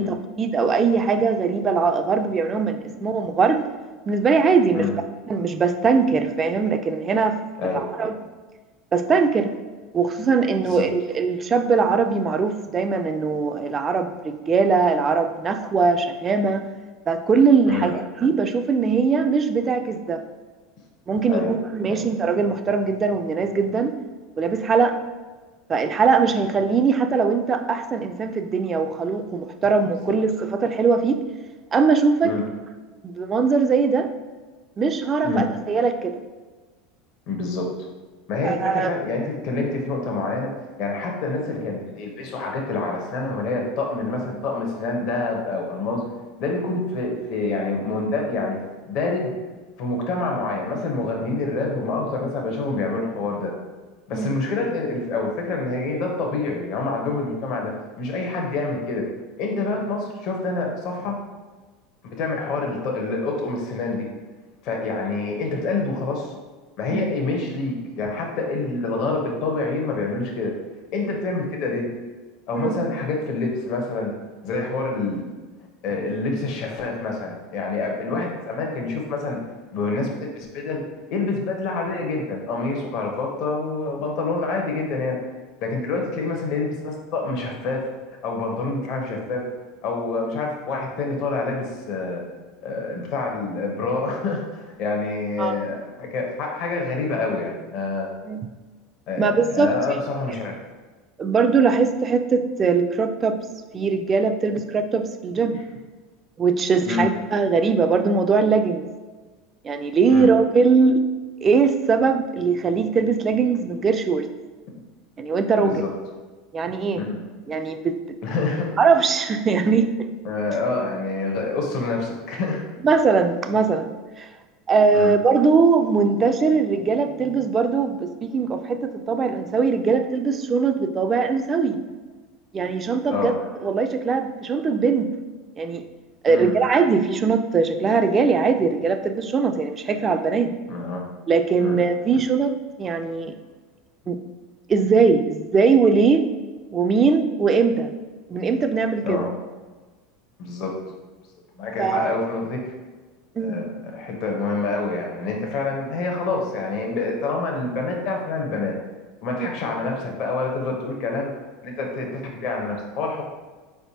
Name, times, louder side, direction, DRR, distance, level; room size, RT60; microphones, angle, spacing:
voice 1, 0.0-3.7 4.1-4.9 5.3-7.4 7.7-8.2 8.9-9.5 9.9-16.6 17.1-20.2 21.1-23.9 24.4-25.0 25.7-31.2 31.7-32.3 33.0-34.1 34.8-36.2 38.4-38.9 54.1-54.3 66.9-67.0 72.5-72.7 95.4-95.6 98.2-98.4 99.2-99.7 100.3-100.4 101.2-103.4 103.7-105.6 106.4-108.9 109.6-111.0 111.4-114.3 115.2-115.8 116.5-117.0 117.5-118.2 118.8-119.9 122.8-124.3 124.7-131.8 132.5-133.3 133.6-135.1 135.6-135.8 136.2-140.5 141.3-143.3 144.1-144.2 144.7-146.3 146.7-147.9 148.3-149.2 151.8-152.2 153.4-153.6 159.3-159.5, right 5 dB, 30° right, 7 dB, 0.3 m, -21 dB
voice 2, 37.3-37.7 38.3-40.5 40.8-46.0 46.4-48.6 48.8-49.3 49.8-53.5 54.1-59.1 59.4-61.2 62.0-64.1 64.6-66.3 66.8-70.5 70.9-71.8 72.5-74.1 74.4-75.3 75.8-79.4 79.7-80.8 81.1-85.2 85.6-87.9 88.2-89.4 89.8-92.2 92.6-98.1 99.1-100.6 106.8-107.1 110.1-110.3 115.5-115.9 117.0-117.2 118.2-118.7 120.2-122.6 124.9-125.1 133.1-133.4 136.3-136.5 140.7-141.0 141.6-141.8 142.1-142.2 149.0-149.3 150.4-150.7 151.6-152.7 153.4-158.8 159.2-161.3 161.6-163.2, left 3 dB, 60° left, 1 dB, 0.8 m, -27 dB
4.0 x 3.4 x 2.8 m, 1.3 s
supercardioid pair, 105°, 0 cm